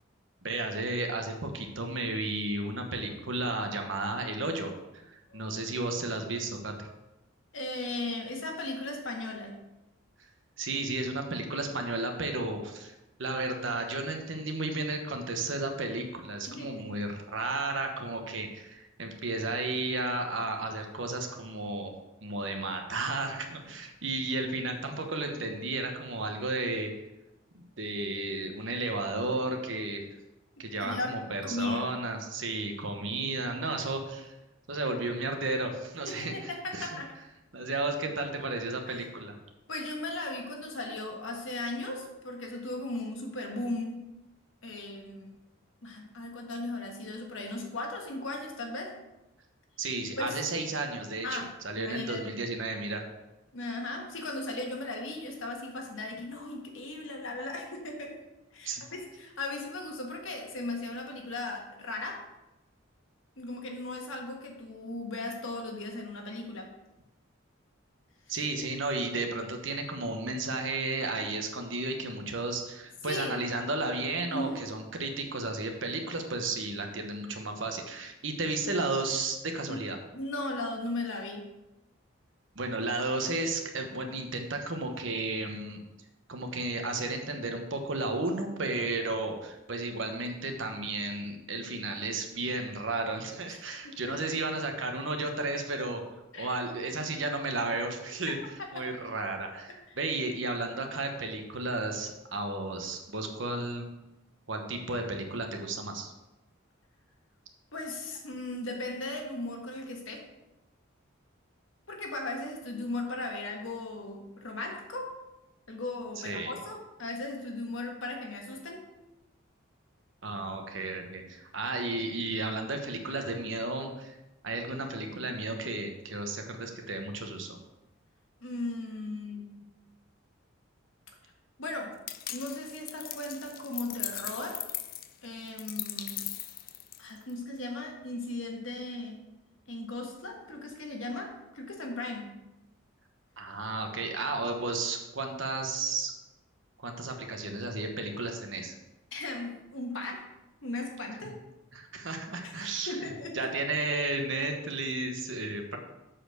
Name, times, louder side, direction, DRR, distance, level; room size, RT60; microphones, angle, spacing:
voice 1, 0.4-6.9 10.6-12.9 13.2-21.9 22.2-26.9 27.5-30.1 30.6-34.3 34.7-36.9 37.5-39.3 49.8-53.1 58.6-58.8 68.3-80.0 82.5-85.8 86.3-96.0 96.3-98.4 98.7-103.9 104.5-106.1 116.2-116.5 120.2-124.2 124.4-127.6 143.4-146.1 146.8-148.7 151.7-155.8, right 2 dB, 65° right, 4 dB, 1.1 m, -33 dB
voice 2, 7.5-9.5 16.4-16.9 30.8-32.0 36.1-37.1 38.9-39.1 39.7-44.1 44.6-45.4 45.8-48.9 50.2-50.4 51.2-52.4 53.5-58.2 58.5-62.2 63.4-66.7 68.3-68.4 73.0-73.4 74.3-74.7 79.7-79.8 80.1-81.5 93.8-94.2 96.3-96.6 98.3-98.4 98.6-98.9 107.7-110.3 111.9-115.1 115.7-118.9 128.4-129.7 131.6-132.0 132.3-134.6 135.2-136.2 137.0-139.2 139.7-142.3 149.1-150.3 150.6-151.4 152.4-153.5, left 2 dB, 75° left, 1 dB, 1.6 m, -37 dB
sound 1, 132.1-137.3, left 13 dB, 45° left, 0.4 m, -39 dB
7.8 x 4.4 x 6.4 m, 0.99 s
head